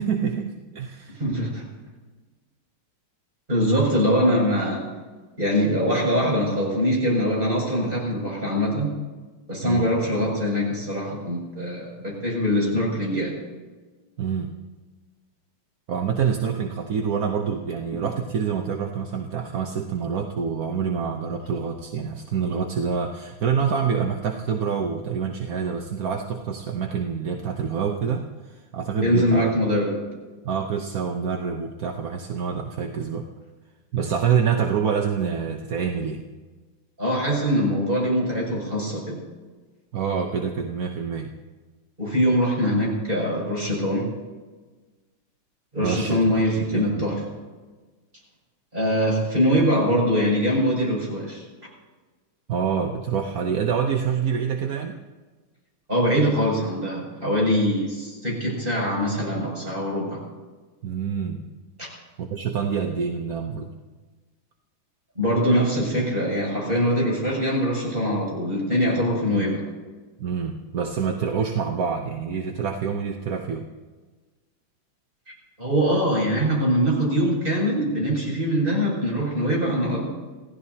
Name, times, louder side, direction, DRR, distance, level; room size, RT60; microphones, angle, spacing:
voice 1, 0.0-1.2 9.6-9.9 14.2-14.6 15.9-29.5 30.4-33.3 33.9-36.2 39.9-41.3 45.8-46.2 46.7-47.1 52.5-55.0 60.8-61.4 62.2-63.7 69.3-69.5 70.2-73.7, right 6 dB, 55° right, 3 dB, 1.2 m, -26 dB
voice 2, 1.1-1.7 3.5-4.8 5.4-8.9 9.5-13.3 29.0-30.0 37.0-39.2 42.0-44.1 45.7-47.4 48.7-51.4 55.9-60.2 61.8-61.9 65.2-69.6 75.3-80.1, equal, 25° right, -3 dB, 7.2 m, -23 dB
27.0 x 16.5 x 2.9 m, 1.3 s
omnidirectional pair, 2.3 m